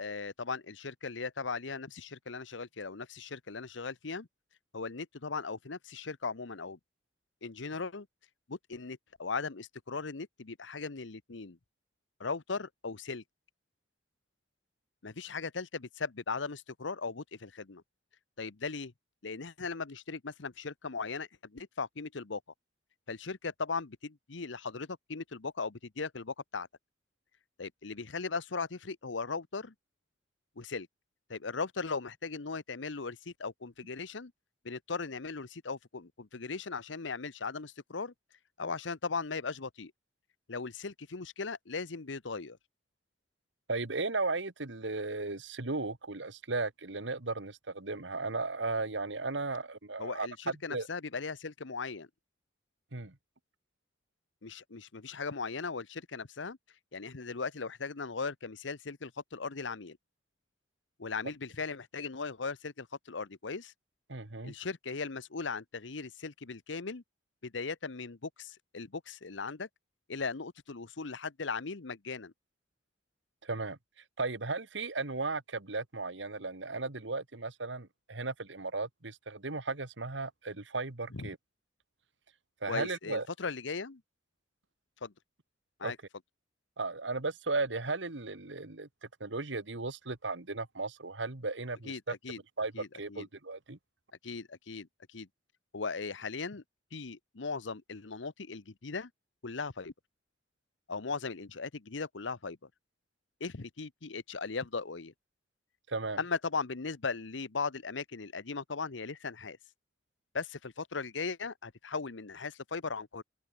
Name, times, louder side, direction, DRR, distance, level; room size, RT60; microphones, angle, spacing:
voice 1, 0.0-4.3 4.7-6.8 7.4-8.1 8.5-11.6 12.2-13.2 15.0-17.8 18.4-18.9 19.2-22.4 23.1-26.7 27.6-29.7 30.6-30.9 31.3-34.3 34.6-38.1 38.6-39.9 40.5-42.6 50.0-52.1 54.4-56.6 56.9-60.0 61.0-63.7 64.4-67.0 67.4-69.7 70.1-72.3 81.1-81.3 82.7-84.0 85.0-85.1 85.8-86.0 91.9-92.4 92.7-93.2 94.2-95.3 95.7-96.6 96.9-99.1 99.4-99.9 100.9-102.6 103.4-105.1 106.2-109.6 110.3-113.2, left 4 dB, 75° left, 1.0 m, -38 dB
voice 2, 43.7-50.9 52.9-53.2 64.1-64.5 73.4-73.8 74.2-81.4 82.6-83.3 85.8-85.9 86.8-88.9 89.2-92.2 92.6-93.8 105.9-106.2, right 3 dB, 70° right, 1.8 m, -35 dB
open air
head